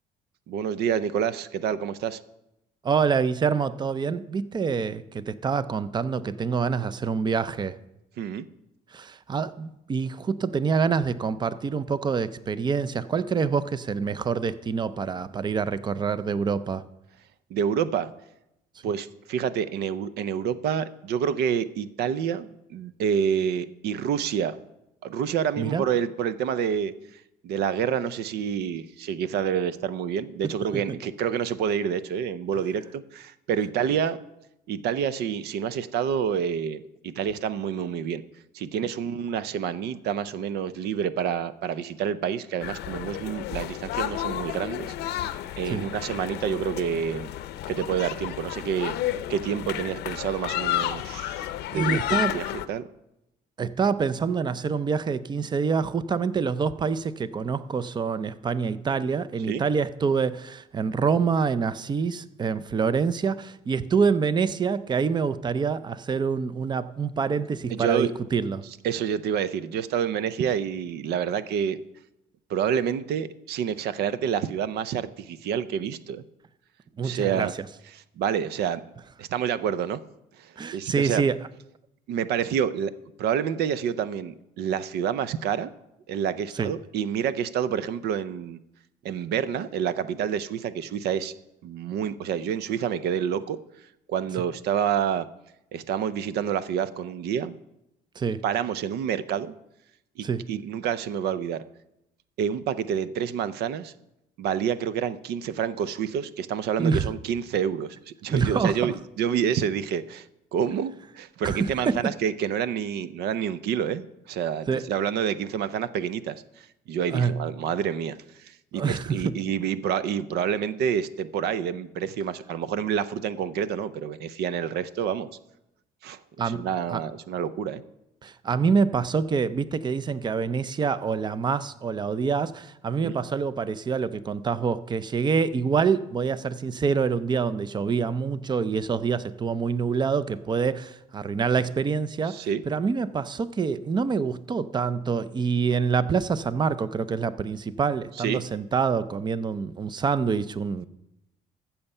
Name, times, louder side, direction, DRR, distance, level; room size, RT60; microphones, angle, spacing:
voice 1, 0.5-2.2 8.2-8.5 17.5-18.1 18.8-24.6 25.0-26.9 27.4-34.2 34.7-38.2 38.5-44.9 45.6-47.3 47.7-52.8 59.5-59.6 67.7-68.1 68.8-71.8 72.5-76.2 77.0-77.5 78.2-78.8 79.2-80.0 80.4-81.2 82.1-82.9 83.2-85.7 86.1-88.6 89.0-91.3 91.6-93.6 94.1-95.3 95.7-97.6 98.4-99.5 100.2-101.6 102.4-103.9 104.4-110.3 110.5-116.4 116.9-125.3 126.0-126.2 126.4-127.8 133.0-133.2 142.3-142.6 148.2-148.4, right 8 dB, 75° right, 15 dB, 0.6 m, -28 dB
voice 2, 2.8-7.8 8.9-16.8 25.6-25.8 30.4-30.8 45.7-45.9 51.7-52.3 53.6-68.6 77.0-77.5 80.6-81.4 86.6-86.7 98.2-98.4 100.2-100.5 106.8-107.1 108.3-108.9 111.4-112.1 114.7-114.9 117.1-117.4 118.7-119.3 126.4-127.0 128.2-150.8, right 5 dB, 25° right, 16 dB, 0.5 m, -26 dB
sound 1, 42.6-52.7, left 13 dB, 80° left, 0.6 m, -31 dB
14.5 x 7.1 x 5.5 m, 0.87 s
cardioid pair, 110°, 17 cm